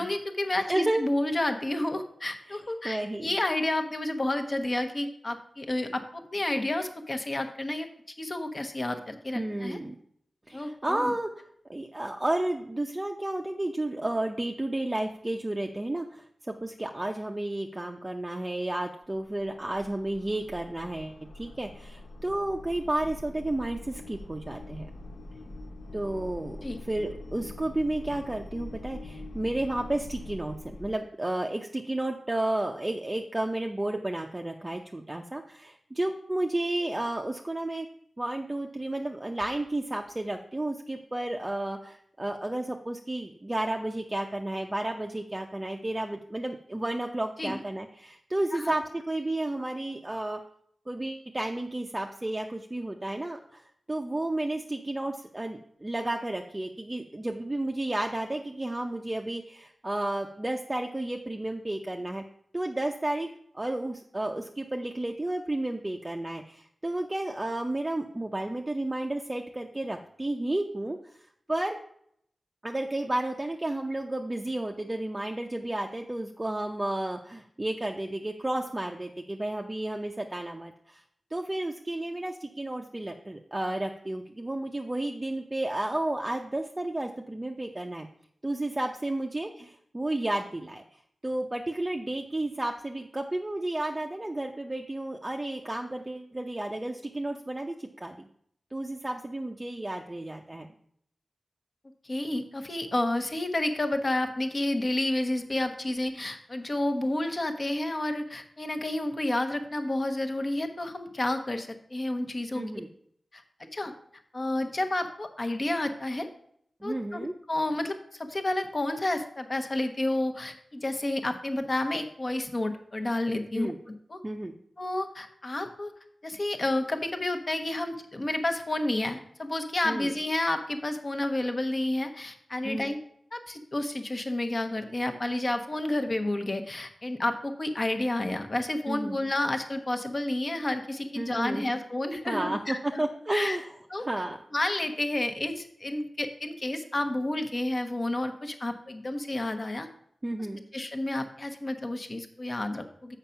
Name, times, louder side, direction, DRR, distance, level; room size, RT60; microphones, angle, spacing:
voice 1, 0.0-7.9 8.2-9.8 10.5-11.1 26.6-26.8 47.4-47.6 48.5-48.7 102.0-112.6 113.3-113.4 113.7-113.9 114.3-116.3 116.8-123.7 124.1-124.2 124.8-125.9 126.2-133.0 133.3-143.0 143.3-143.6 143.9-144.1 144.5-149.9 150.7-153.2, left 1 dB, 40° left, 7 dB, 1.0 m, -30 dB
voice 2, 0.7-1.0 2.8-3.3 9.3-9.9 10.5-11.3 11.7-24.9 25.9-26.6 26.9-37.9 38.2-50.4 50.9-53.6 53.9-62.2 62.5-71.1 71.5-71.8 72.6-81.0 81.3-88.1 88.4-90.8 91.2-98.3 98.7-100.7 112.5-112.9 116.8-117.3 123.5-123.8 124.2-124.5 129.8-130.1 132.6-132.9 138.9-139.2 141.2-141.6 142.3-143.7 144.0-144.4 150.2-150.6, right 1 dB, 20° right, 2 dB, 0.6 m, -32 dB
sound 1, 19.0-30.9, left 2 dB, 85° left, 0.7 m, -44 dB
7.2 x 5.2 x 5.7 m, 0.67 s
wide cardioid pair, 85°, 0 cm